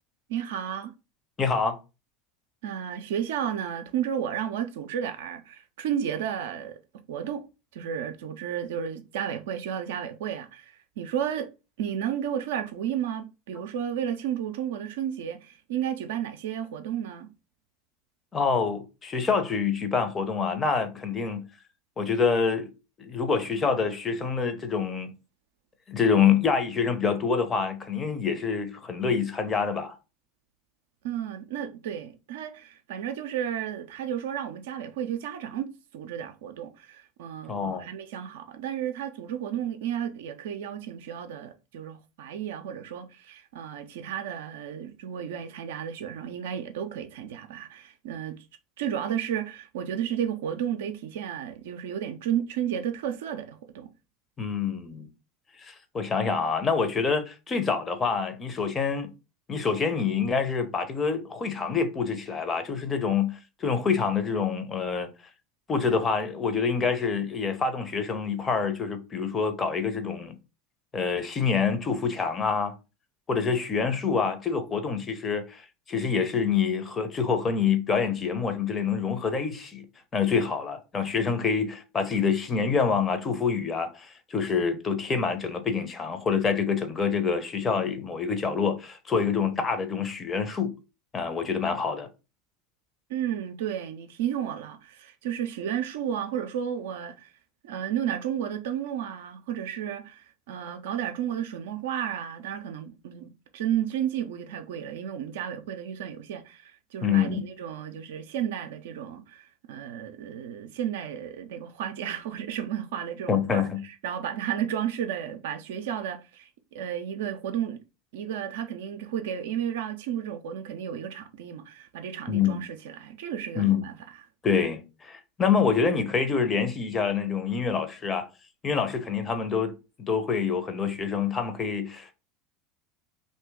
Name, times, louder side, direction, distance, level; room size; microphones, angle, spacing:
voice 1, 0.3-0.9 2.6-6.8 7.1-7.4 7.7-11.5 11.8-17.3 31.0-48.4 48.8-53.9 93.1-97.3 97.6-117.8 118.1-124.0, right 9 dB, 60° right, 0.4 m, -32 dB
voice 2, 1.4-1.8 18.3-21.4 22.0-22.7 23.0-25.1 25.9-30.0 37.5-37.9 54.4-55.1 55.6-59.1 59.5-65.1 65.7-70.3 70.9-72.7 73.3-79.8 80.1-90.7 91.1-92.1 107.0-107.4 113.3-113.8 122.3-122.6 123.6-123.9 124.4-128.3 128.6-129.7 130.0-132.1, left 6 dB, 25° left, 0.6 m, -26 dB
2.8 x 2.7 x 3.4 m
figure-of-eight pair, 75°, 0 cm